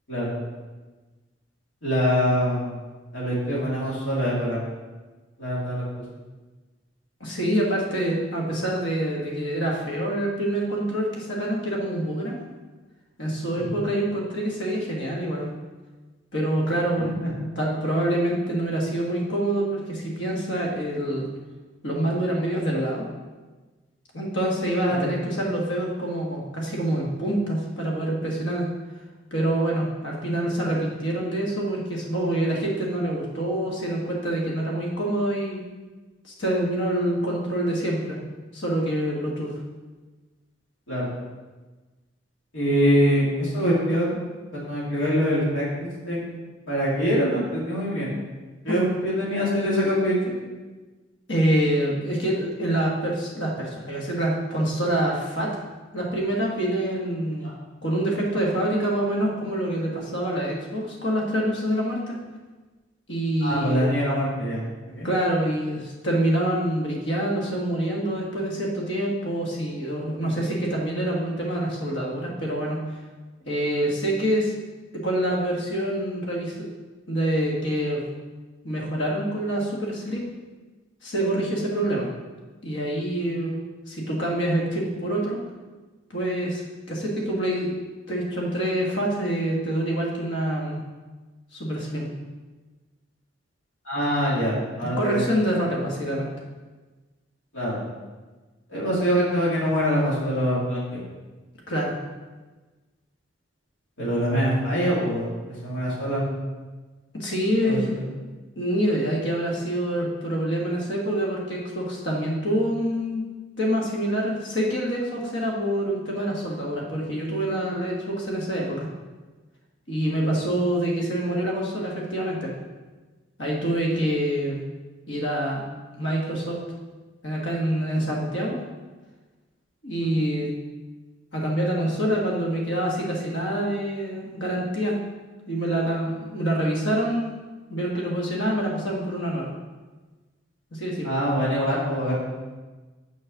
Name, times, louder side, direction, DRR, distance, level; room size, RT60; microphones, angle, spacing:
voice 1, 1.8-2.8 3.1-4.6 5.4-5.8 13.6-13.8 17.2-17.3 24.9-25.1 40.9-41.1 42.5-44.1 44.5-46.2 46.7-48.1 48.6-50.1 57.4-57.5 63.4-65.1 93.8-95.4 97.5-97.8 98.7-101.0 104.0-105.3 105.6-106.2 107.6-108.0 130.0-130.1 141.0-142.2, equal, 85° left, -7 dB, 2.7 m, -24 dB
voice 2, 7.2-12.4 13.2-15.5 16.3-17.1 17.6-21.3 21.8-23.1 24.1-28.7 29.3-35.7 36.2-38.2 38.5-39.5 48.7-48.8 51.3-55.5 55.9-57.5 57.8-62.2 63.1-63.8 65.0-72.8 73.5-74.5 75.0-76.7 77.1-78.0 78.6-80.2 81.0-82.1 82.6-83.6 83.9-85.4 86.1-86.6 86.9-87.7 88.1-90.8 91.5-92.1 95.0-96.3 101.7-102.0 107.1-107.9 108.6-113.2 113.6-118.9 119.9-122.5 123.4-124.6 125.1-125.7 126.0-126.6 127.2-128.6 129.8-130.5 131.3-135.0 135.5-137.3 137.7-139.5 140.7-141.1, right 1 dB, 70° left, -2 dB, 1.8 m, -26 dB
6.6 x 5.3 x 5.9 m, 1.3 s
head